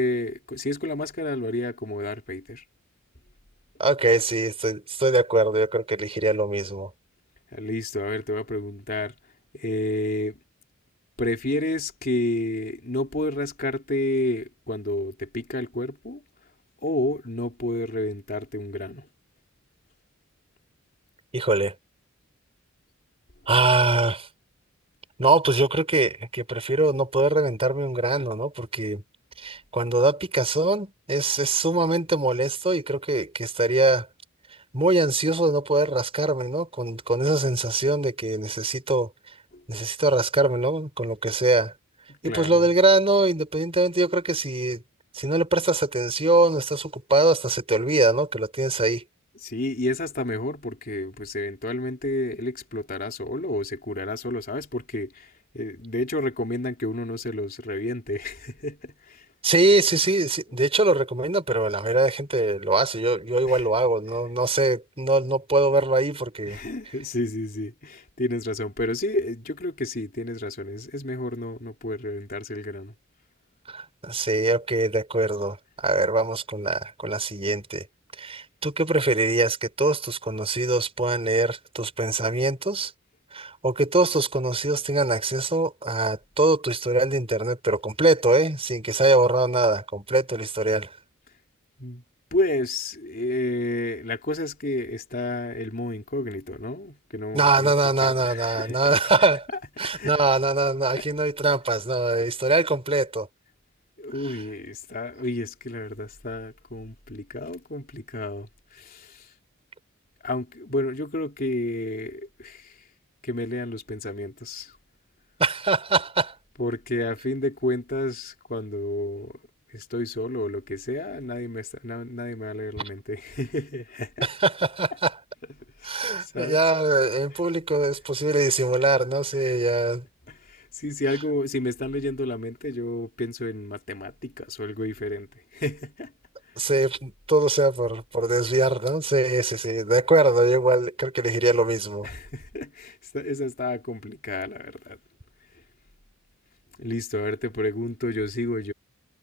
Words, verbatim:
Eh, si es con la máscara, lo haría como Darth Vader. Ok, sí, estoy, estoy de acuerdo. Yo creo que elegiría lo mismo. Listo, a ver, te voy a preguntar. eh, ¿Prefieres que no puedes rascarte cuando te pica el cuerpo o no puedes reventarte un grano? Híjole. Ah, no, pues yo creo que, que prefiero no poder reventarme un grano, ¿no? Porque cuando da picazón es, es sumamente molesto y creo que, que estaría muy ansioso de no poder rascarme, ¿no? Con, con esa sensación de que necesito, necesito rascarme, ¿no? Con lo que sea. Y pues lo Claro, del grano, independientemente, yo creo que si, si no le prestas atención o estás ocupado, hasta se te olvida, ¿no? Que lo tienes ahí. sí, y es hasta mejor porque pues eventualmente él explotará solo o se curará solo, ¿sabes? Porque eh, de hecho recomiendan que uno no se los reviente. Sí, sí, sí, sí. De hecho lo recomiendo, pero la mayoría de gente lo hace. Yo, yo igual lo hago. No, no sé, no, no puedo verlo ahí porque Sí, sí, sí, tienes razón, pero sí, eh, yo creo que sí, tienes razón, es, es mejor no, no poder reventarse el grano. sí, ok, de acuerdo. A ver, vamos con la, con la siguiente. ¿Tú qué preferirías? ¿Que todos tus conocidos puedan leer tus pensamientos o que todos tus conocidos tengan acceso a todo tu historial de internet, pero completo, ¿eh? Sin que se haya borrado nada, completo el historial? Pues eh, la cosa es que está el modo incógnito, ¿no? Que no, No, no, no, no, no, que- no, no, no, no, no, no, no, aquí no hay trampas, no, historial completo. Uy, está, uy, es que la verdad está complicado, complicado. Aunque, bueno, yo creo que que me lean los pensamientos, porque a fin de cuentas, cuando estoy solo o lo que sea, nadie me está- na- nadie me va a leer la mente. ¿Sabes? Ya eh, en público es posible disimular, no sé, ya. Sí, si algo, si me están leyendo la mente, yo pienso en matemáticas o algo diferente. Sí, todo sea por, por desviar, ¿no? Sí, sí, sí, de acuerdo, yo igual creo que elegiría lo mismo. Esta- Esa estaba complicada, la verdad. Listo, a ver, te pregunto, yo sigo yo.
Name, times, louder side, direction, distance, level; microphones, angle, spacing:
voice 1, 0.0-2.6 7.5-9.1 9.5-10.4 11.2-16.2 16.8-19.1 39.5-39.6 42.1-42.7 49.4-55.3 55.5-59.2 63.5-63.6 66.5-72.9 91.8-92.0 92.3-97.7 98.0-98.8 99.8-100.1 104.0-109.3 110.2-112.7 113.2-114.8 116.6-119.4 119.7-124.3 125.8-126.6 130.3-136.1 142.0-145.0 146.8-148.7, left 1 dB, 45° left, 3.3 m, -30 dB
voice 2, 3.8-6.9 21.3-21.7 23.5-24.3 25.2-29.0 29.4-34.1 34.7-39.1 39.7-41.7 42.2-44.8 45.1-49.0 59.4-66.6 73.7-77.8 78.2-82.9 83.3-90.9 97.3-99.5 99.8-103.3 115.4-116.3 122.8-122.9 124.2-125.2 125.8-130.0 136.6-142.1, right 2 dB, 30° right, 6.0 m, -23 dB
head